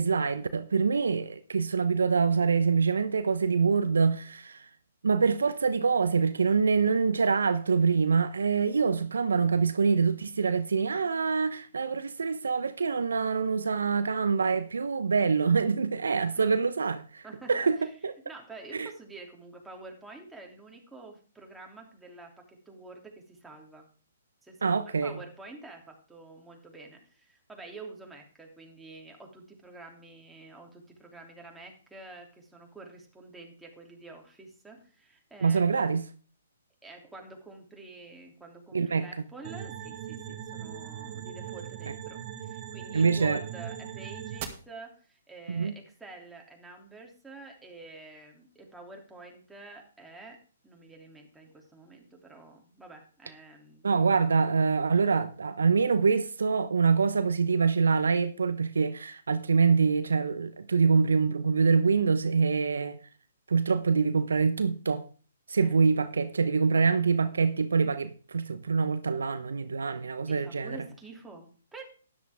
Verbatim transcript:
slide, per me che sono abituata a usare semplicemente cose di Word, ma per forza di cose, perché non, ne- non c'era altro prima, eh, io su Canva non capisco niente, tutti questi ragazzini, ah, eh, professoressa, ma perché non, non usa Canva? È più bello, eh, a saperlo usare. No, però io posso dire comunque PowerPoint è l'unico programma del pacchetto Word che si salva. Se Ah, secondo me ok. PowerPoint è fatto molto bene. Vabbè, io uso Mac, quindi ho tutti i programmi, ho tutti i programmi della Mac eh, che sono corrispondenti a quelli di Office. Ma sono Eh, gratis? eh, quando compri, quando Il compri Mac? l'Apple, sì, sì, sì, sono di default Ok. dentro. Quindi Word Invece... è Pages, eh, Mhm. Excel è Numbers e, e PowerPoint è, non mi viene in mente in questo momento, però vabbè, ehm, No, guarda, eh, allora a- almeno questo una cosa positiva ce l'ha la Apple perché altrimenti cioè, tu ti compri un computer Windows e purtroppo devi comprare tutto se eh vuoi i sì. pacchetti, cioè devi comprare anche i pacchetti e poi li paghi forse pure una volta all'anno, ogni due anni, una cosa E del fa pure genere. schifo.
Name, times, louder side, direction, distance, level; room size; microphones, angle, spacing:
voice 1, 0.0-4.6 5.0-17.2 17.5-17.8 18.0-18.1 18.7-18.9 24.6-25.1 35.4-36.0 38.7-39.1 42.9-43.4 45.5-45.7 53.8-63.0 63.5-65.0 65.5-70.8, right 5 dB, 75° right, 0.9 m, -25 dB
voice 2, 17.2-18.0 18.2-23.9 24.4-35.9 36.8-53.8 65.6-65.8 70.3-71.8, right 3 dB, 5° right, 3.0 m, -48 dB
sound 1, 39.4-44.4, right 10 dB, 40° right, 2.0 m, -40 dB
12.5 x 11.0 x 3.6 m
figure-of-eight pair, 130°, 0 cm